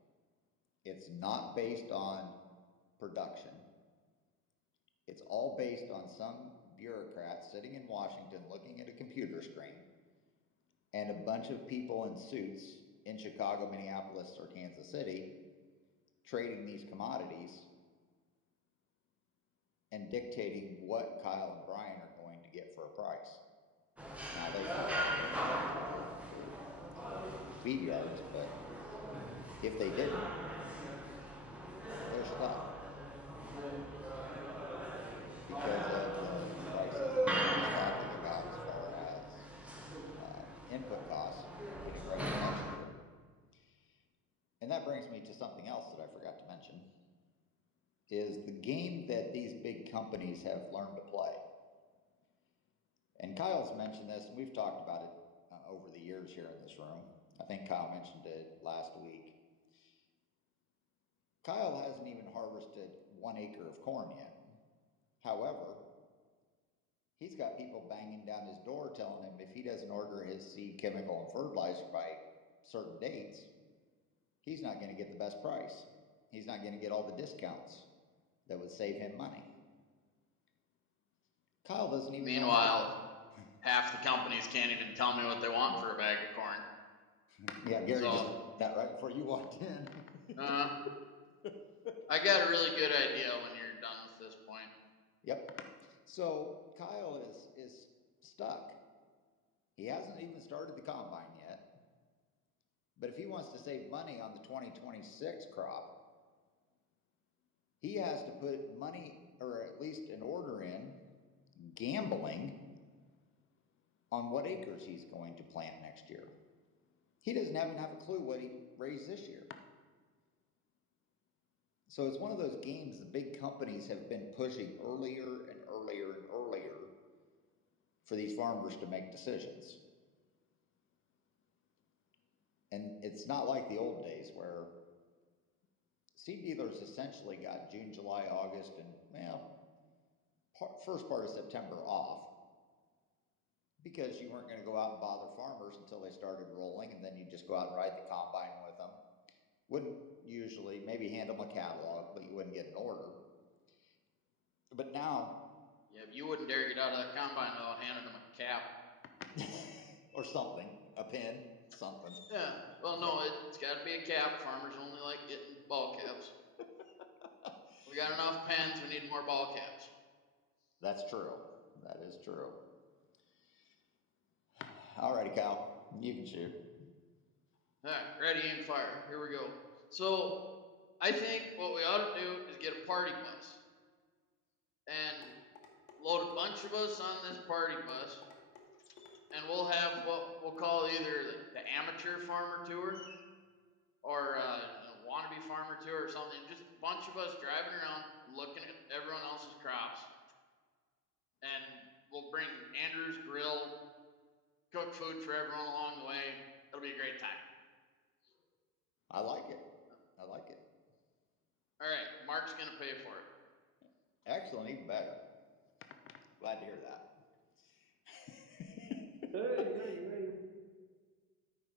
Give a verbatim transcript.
It's not based on production. It's all based on some bureaucrat sitting in Washington looking at a computer screen and a bunch of people in suits in Chicago, Minneapolis, or Kansas City trading these commodities and dictating what Kyle and Brian are going to get for a price. Now they feed yards, but if they didn't, they're stuck because of the prices that we're talking about as far as uh, input costs getting ready for next year. And that brings me to something else that I forgot to mention, is the game that these big companies have learned to play. And Kyle's mentioned this, and we've talked about it uh, over the years here in this room. I think Kyle mentioned it last week. Kyle hasn't even harvested one acre of corn yet. However, he's got people banging down his door telling him if he doesn't order his seed, chemical, and fertilizer by certain dates, he's not going to get the best price. He's not going to get all the discounts that would save him money. Kyle doesn't even Meanwhile, half the companies can't even tell me what they want for a bag of corn. Yeah, Gary so, just that right before you walked in. uh, I got a really good idea when you're done with this point. Yep. So Kyle is is stuck. He hasn't even started the combine yet. But if he wants to save money on the twenty twenty-six crop, he has to put money, or at least an order in, gambling on what acres he's going to plant next year. He doesn't even have a clue what he raised this year. So it's one of those games the big companies have been pushing earlier and earlier and earlier for these farmers to make decisions. And it's not like the old days where seed dealers essentially got June, July, August, and well, part, first part of September off, because you weren't going to go out and bother farmers until they started rolling, and then you just go out and ride the combine with them. Wouldn't usually, maybe hand them a catalog, but you wouldn't get an order. But now... Yeah, but you wouldn't dare get out of that combine without handing them a cap. Or something. A pin. Something. Yeah. Well, no, it, it's got to be a cap. Farmers only like getting ball caps. We got enough pens. We need more ball caps. That's true. That is true. Alrighty, Kyle. You can shoot. All right, ready, aim, fire. Here we go. So I think what we ought to do is get a party bus and load a bunch of us on this party bus, and we'll have what we'll call either the, the amateur farmer tour or uh, a wannabe farmer tour or something. Just a bunch of us driving around looking at everyone else's crops, and we'll bring Andrew's Grill, cook food for everyone along the way. It'll be a great time. I like it. I like it. All right, Mark's going to pay for it. Excellent, even better. Glad to hear that. Hey, hey, hey.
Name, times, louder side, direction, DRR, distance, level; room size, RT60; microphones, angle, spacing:
voice 1, 0.8-2.3 3.0-3.6 5.1-9.8 10.9-12.8 13.1-15.2 16.2-17.6 19.9-23.4 24.3-26.5 27.0-27.2 27.6-28.5 29.6-30.2 32.0-32.6 35.5-39.5 40.1-41.5 41.8-42.9 44.6-46.8 48.1-51.4 53.2-55.1 55.5-57.0 57.5-59.2 59.8-59.9 61.4-64.3 65.2-65.8 67.2-72.2 72.6-73.5 74.5-75.8 76.3-77.8 78.5-79.4 81.6-82.6 83.3-83.5 87.3-88.3 88.6-90.0 91.4-91.5 91.8-91.9 95.2-95.4 96.1-96.5 96.8-97.9 98.2-98.6 99.8-101.6 103.0-105.8 107.8-109.1 109.4-111.0 111.6-112.5 114.1-116.3 117.2-119.4 121.9-126.9 128.1-129.8 132.7-134.7 136.2-139.4 140.5-142.2 143.8-149.0 149.7-149.9 150.2-153.1 154.7-155.3 159.3-161.4 161.7-162.2 163.0-163.1 166.0-166.1 166.6-166.7 167.4-168.1 170.8-171.4 171.8-172.6 174.6-175.6 175.9-176.5 176.8-176.9 209.1-209.6 210.2-210.4 214.3-215.1 216.4-217.0 218.1-219.1, left 7 dB, 25° left, 8 dB, 0.6 m, -41 dB
sound 1, 24.0-42.8, right 1 dB, 5° right, 1.1 m, -40 dB
voice 2, 82.2-82.9 83.6-86.6 88.0-88.3 90.4-90.7 92.1-94.7 155.9-158.6 160.1-160.3 162.1-163.3 163.6-166.3 167.9-169.9 177.8-179.5 179.9-180.3 181.0-183.6 184.9-185.3 186.0-188.2 189.3-193.2 194.0-200.1 201.4-201.8 202.1-203.7 204.7-206.4 206.7-207.4 211.8-213.2, left 5 dB, 80° left, 6 dB, 1.1 m, -37 dB
sound 2, 185.2-186.0 186.3-186.7 187.3-187.5 187.9-188.7 189.0-189.4 190.0-190.1 190.6-190.7, left 5 dB, 45° left, 1.5 m, -56 dB
voice 3, 219.3-220.3, right 3 dB, 30° right, 2 dB, 1.5 m, -37 dB
13.0 x 5.4 x 3.8 m, 1.5 s
figure-of-eight pair, 75°, 47 cm